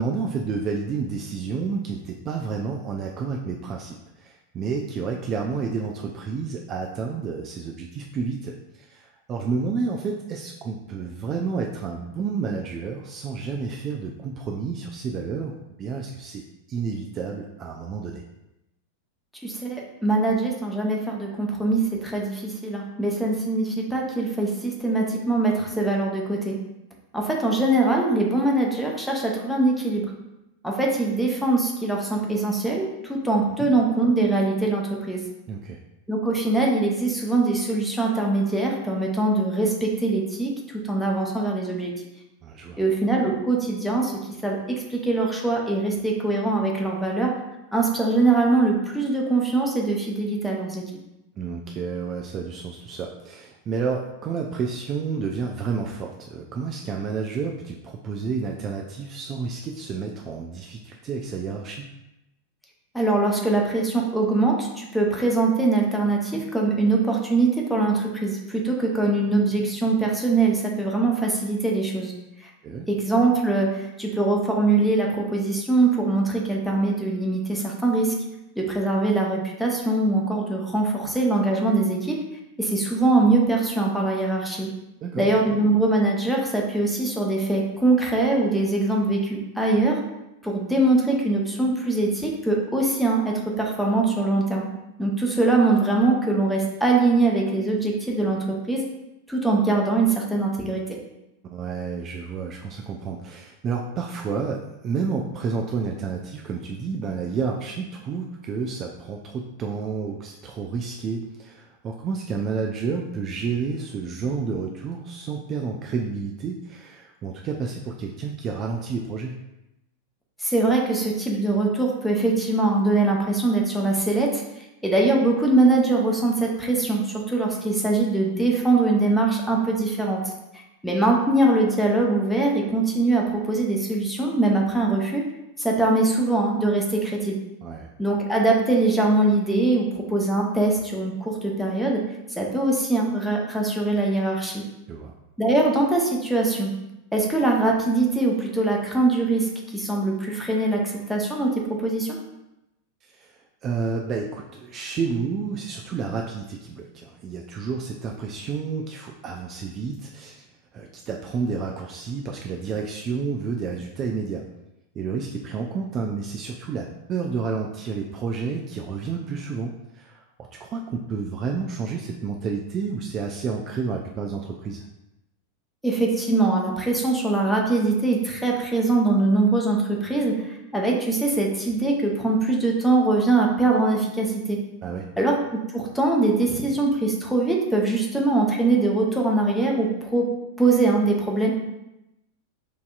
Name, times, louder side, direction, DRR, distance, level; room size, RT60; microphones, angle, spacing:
voice 1, 0.0-18.2 33.6-33.7 35.5-35.8 42.4-42.8 51.4-61.9 72.6-72.9 85.0-85.3 101.4-119.4 137.6-137.9 144.9-145.1 153.0-160.5 160.7-164.5 165.0-170.2 170.5-174.8 184.8-185.1, right 5 dB, 30° right, 1 dB, 0.4 m, -30 dB
voice 2, 19.4-26.6 27.1-30.1 30.6-35.2 36.1-41.9 42.8-44.1 44.4-47.3 47.7-50.8 62.9-72.1 72.9-78.1 78.6-82.2 82.6-84.7 85.2-90.0 90.4-94.7 95.0-98.8 99.3-100.8 120.4-124.4 124.8-130.2 130.8-135.2 135.6-137.4 138.0-142.0 142.4-144.6 145.4-146.7 147.1-152.2 175.8-180.4 180.7-184.6 185.2-185.3 185.7-190.3 190.6-191.5, right 2 dB, ahead, -2 dB, 0.8 m, -22 dB
6.4 x 2.7 x 2.4 m, 0.90 s
figure-of-eight pair, 90°, 0 cm